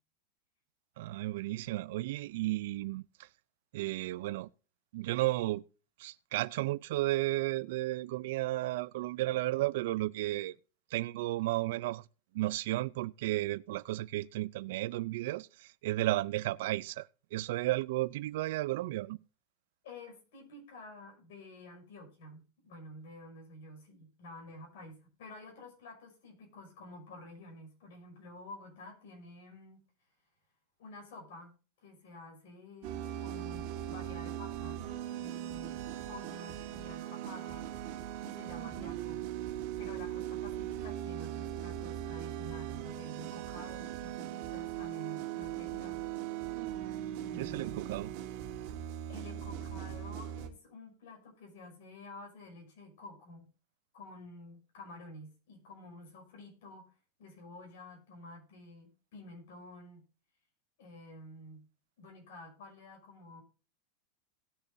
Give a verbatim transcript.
Ay, buenísima. Oye, y eh, bueno, yo no cacho mucho de, de comida colombiana, la verdad, pero lo que tengo más o menos noción, porque por las cosas que he visto en internet o en videos, es de la bandeja paisa. ¿Eso es algo típico de allá de Colombia, o no? Es típica de Antioquia, bueno, de donde soy yo, sí, la bandeja paisa. Pero hay otros platos típicos como por regiones. Por ejemplo, Bogotá tiene mm, una sopa que se hace con variedad de papa y pollo y alcaparra y se llama ajiaco. Pero la costa pacífica tiene otros platos tradicionales, lo que es el cocado, no sé si ustedes también lo tengan. ¿Qué es el Y encocado? el encocado es un plato que se hace a base de leche de coco con camarones y como un sofrito de cebolla, tomate, pimentón. em, bueno, y cada cual le da como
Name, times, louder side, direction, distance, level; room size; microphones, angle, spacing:
voice 1, 1.0-3.0 3.7-4.5 4.9-5.6 6.0-10.6 10.9-12.0 12.3-19.2 47.4-48.1, right 17 dB, 65° right, 0.5 m, -33 dB
voice 2, 19.8-29.9 30.8-31.5 31.8-34.8 35.1-37.7 38.2-39.3 39.8-46.1 47.2-47.8 49.1-53.5 53.9-60.0 60.8-61.6 62.0-63.4, left 1 dB, 70° left, 5.7 m, -50 dB
sound 1, 32.8-50.5, right 11 dB, 50° right, 1.8 m, -39 dB
18.5 x 6.9 x 2.7 m
supercardioid pair, 165°, 0 cm